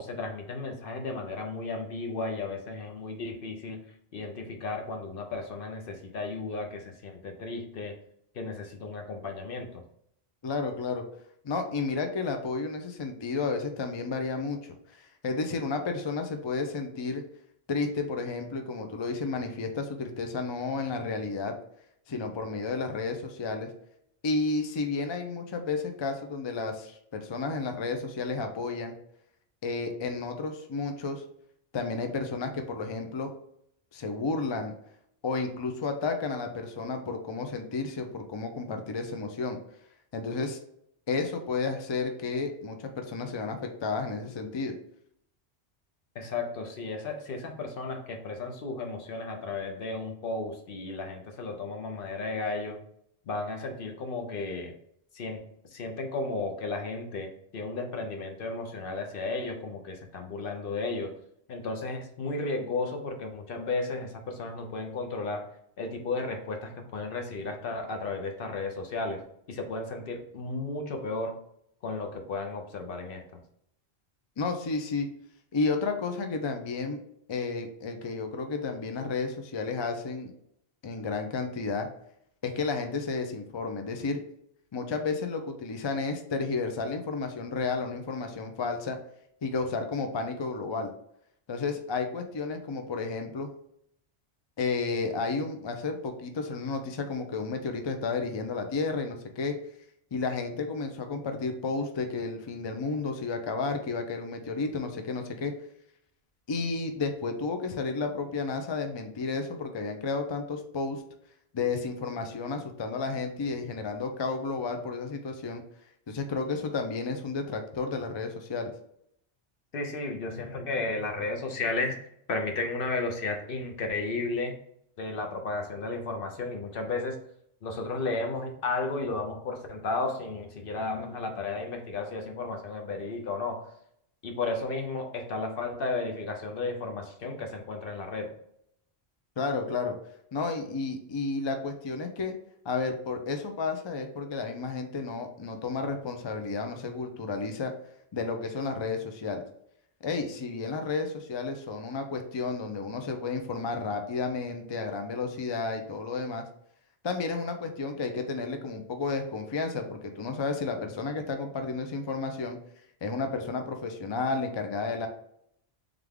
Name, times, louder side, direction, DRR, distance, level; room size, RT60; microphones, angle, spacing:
voice 1, 0.0-3.8 4.1-8.0 8.3-9.8 46.1-52.8 53.3-54.7 55.1-55.4 55.7-61.1 61.5-65.5 65.8-69.2 69.5-71.4 71.8-73.2 119.7-122.0 122.3-124.6 125.0-127.2 127.6-133.7 134.2-138.3, left 3 dB, 60° left, 4 dB, 0.9 m, -34 dB
voice 2, 10.4-11.0 11.4-14.6 14.9-17.2 17.7-21.5 22.1-23.7 24.2-28.9 29.6-31.2 31.7-33.3 33.9-34.7 35.2-39.6 40.1-40.6 41.1-44.7 74.4-75.1 75.5-77.0 77.3-80.3 80.8-81.9 82.4-84.2 84.7-89.0 89.4-90.9 91.5-93.5 94.6-99.5 100.1-105.5 106.5-111.0 111.5-115.6 116.1-118.7 139.4-140.0 140.3-142.4 142.6-147.7 148.1-149.4 150.0-156.4 157.0-162.6 163.0-165.1, left 4 dB, 45° left, 5 dB, 0.3 m, -32 dB
3.6 x 3.4 x 3.5 m, 0.72 s
omnidirectional pair, 1.1 m